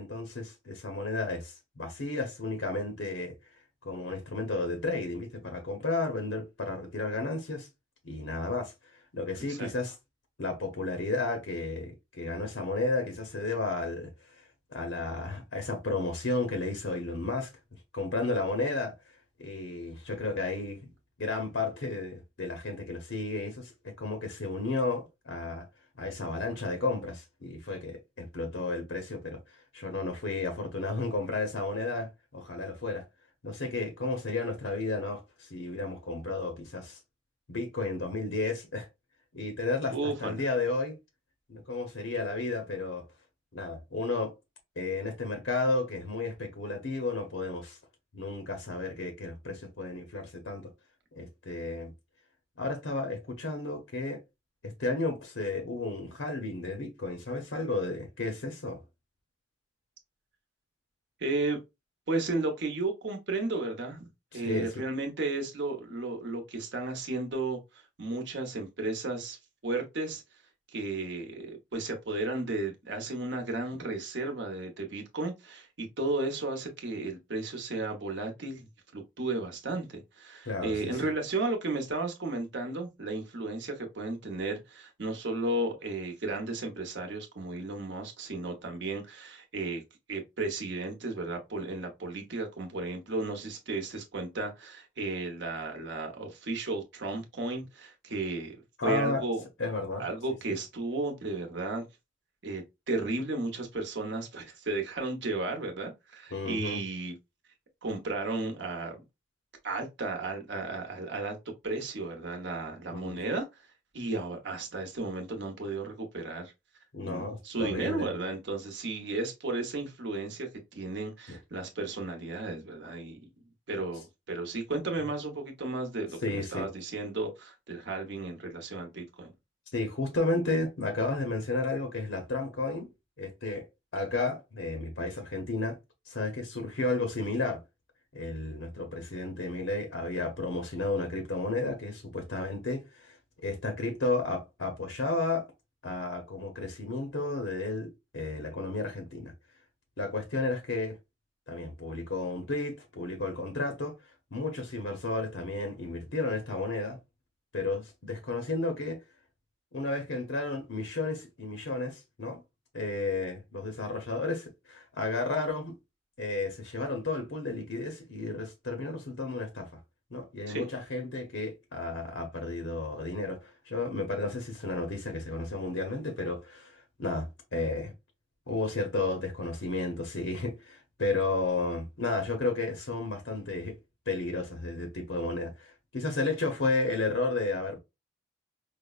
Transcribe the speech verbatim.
Entonces esa moneda es vacía, es únicamente como un instrumento de trading, ¿viste? Para comprar, vender, para retirar ganancias y nada más. Lo que sí, Exacto. quizás la popularidad que, que ganó esa moneda quizás se deba al- a, la, a esa promoción que le hizo Elon Musk comprando la moneda. Y yo creo que ahí gran parte de, de la gente que lo sigue, eso es, es como que se unió a, a esa avalancha de compras y fue que explotó el precio, pero yo no, no fui afortunado en comprar esa moneda, ojalá lo fuera. No sé qué, cómo sería nuestra vida, ¿no? Si hubiéramos comprado quizás Bitcoin en dos mil diez y tenerla hasta, hasta el día Ufale. de hoy, no cómo sería la vida, pero nada, uno eh, en este mercado que es muy especulativo, no podemos nunca saber que, que los precios pueden inflarse tanto. Este, ahora estaba escuchando que este año se, hubo un halving de Bitcoin, ¿sabes algo de qué es eso? Eh, pues en lo que yo comprendo, ¿verdad? Sí, Eh, sí. realmente es lo, lo, lo que están haciendo muchas empresas fuertes que pues se apoderan de, hacen una gran reserva de, de Bitcoin y todo eso hace que el precio sea volátil y fluctúe bastante. Claro, Eh, sí, en sí. relación a lo que me estabas comentando, la influencia que pueden tener no solo eh, grandes empresarios como Elon Musk, sino también eh, eh, presidentes, ¿verdad? Pol- en la política, como por ejemplo, no sé si te diste cuenta, eh, la, la Official Trump Coin, que fue Ah, sí, algo, es verdad, sí, algo que sí. estuvo de verdad eh, terrible. Muchas personas pues, se dejaron llevar, ¿verdad? Ujú. Y compraron a alta, al, a- a- al- al alto precio, ¿verdad? La, la Ujú. moneda y ahora- hasta este momento no han podido recuperar mm, No, su dinero, terrible. ¿verdad? Entonces sí, es por esa influencia que tienen las personalidades, ¿verdad? Y, pero, pero sí, cuéntame más, un poquito más de lo que me Sí, estabas sí. diciendo del halving en relación al Bitcoin. Sí, justamente acabas de mencionar algo que es la Trump Coin. Este, acá, de mi país, Argentina, sabes que surgió algo similar. El, nuestro presidente Milei había promocionado una criptomoneda que supuestamente esta cripto a- apoyaba a, como crecimiento de la economía argentina. La cuestión era que también publicó un tweet, publicó el contrato, muchos inversores también invirtieron en esta moneda, pero desconociendo que una vez que entraron millones y millones, ¿no? Eh, los desarrolladores agarraron, eh, se llevaron todo el pool de liquidez y res- terminó resultando una estafa, ¿no? Y hay Sí, mucha gente que ha, ha perdido dinero. Yo me parece, no sé si es una noticia que se conoció mundialmente, pero nada, eh, hubo cierto desconocimiento, sí, pero nada, yo creo que son bastante peligrosas de este tipo de moneda. Quizás el hecho fue el error de haber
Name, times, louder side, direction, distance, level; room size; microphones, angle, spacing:
voice 1, 0.0-3.3 3.8-7.7 8.0-8.7 9.1-9.9 10.4-14.4 14.7-17.5 17.9-18.9 19.4-20.9 21.2-25.7 26.0-33.0 33.4-37.0 37.5-38.9 39.3-40.9 41.5-43.1 43.5-44.3 44.8-47.8 48.1-50.7 51.2-51.9 52.6-54.2 54.6-58.8 64.3-64.9 80.4-81.1 98.8-99.2 99.6-100.1 100.5-100.6 106.3-106.8 112.9-113.2 116.9-118.1 121.3-121.4 126.2-126.7 129.7-132.9 133.2-133.7 133.9-135.8 136.1-137.6 138.1-145.5 145.8-149.3 150.0-151.0 151.5-153.9 154.3-157.0 157.5-159.0 159.7-162.4 162.7-165.7 166.2-169.7 170.1-177.9 178.5-183.8 184.1-187.8, left 3 dB, 80° left, 0.7 m, -32 dB
voice 2, 39.9-40.5 61.2-61.6 62.1-64.1 64.3-67.6 68.0-69.4 69.6-70.2 70.7-78.7 78.9-89.8 90.1-98.6 98.8-99.4 100.0-101.9 102.4-107.1 107.8-109.0 109.6-113.5 113.9-116.5 117.0-123.3 123.7-129.3 170.5-170.7, right 2 dB, 65° right, 0.9 m, -34 dB
5.0 x 2.1 x 2.4 m
head